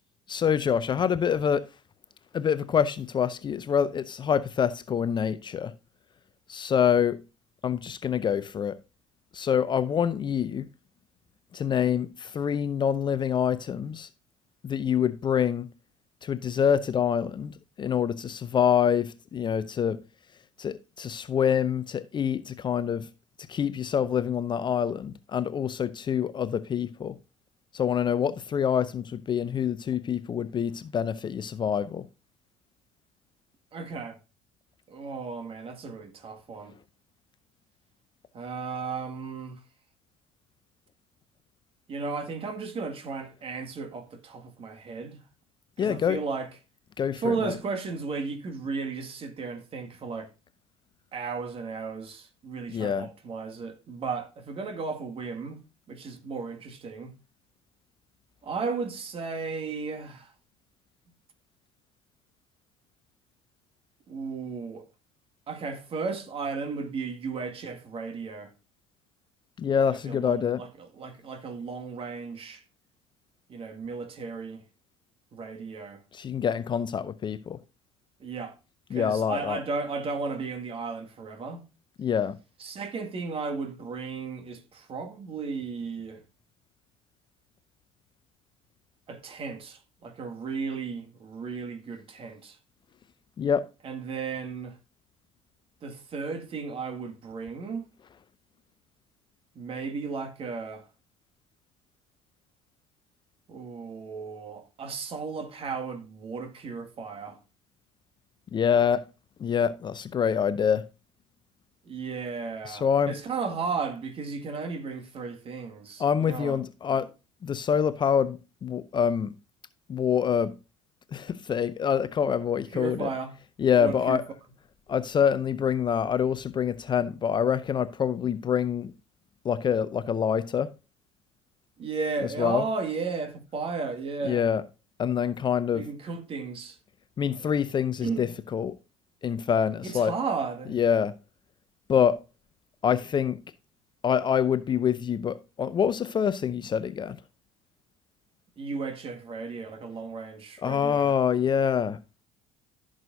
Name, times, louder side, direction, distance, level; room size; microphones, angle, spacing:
voice 1, 0.3-1.6 2.3-5.7 6.5-7.2 7.6-8.8 9.3-10.6 11.5-14.1 14.6-15.7 16.2-17.5 17.8-20.0 20.6-23.1 23.5-27.1 27.7-32.0 45.8-46.2 47.0-47.5 52.7-53.1 69.6-70.6 76.1-77.6 78.9-79.6 82.0-82.3 93.4-93.6 108.5-109.0 109.4-110.8 112.7-113.1 116.0-117.1 117.4-119.3 119.9-120.5 121.1-123.1 123.6-124.2 124.9-128.9 129.4-130.7 132.4-132.6 134.2-134.6 135.0-135.8 137.2-138.7 139.2-140.1 140.7-141.1 141.9-142.2 142.8-143.4 144.0-147.2 150.6-152.0, left 8 dB, 30° left, 0.6 m, -26 dB
voice 2, 33.7-34.2 34.9-36.8 38.3-39.6 41.9-45.2 45.8-46.5 47.2-50.3 51.1-55.6 55.9-57.1 58.4-60.3 64.1-64.9 65.5-68.5 69.9-72.6 73.5-74.6 75.3-76.0 78.2-78.6 78.9-81.6 82.6-86.2 89.1-92.6 93.8-94.8 95.8-97.9 99.6-100.9 103.5-107.4 111.8-116.6 116.9-117.0 122.7-123.3 123.8-124.2 131.8-134.5 135.7-136.8 138.0-138.3 139.8-140.8 148.6-151.1, right 4 dB, 40° right, 1.9 m, -34 dB
14.5 x 6.4 x 2.6 m
figure-of-eight pair, 60°, 15 cm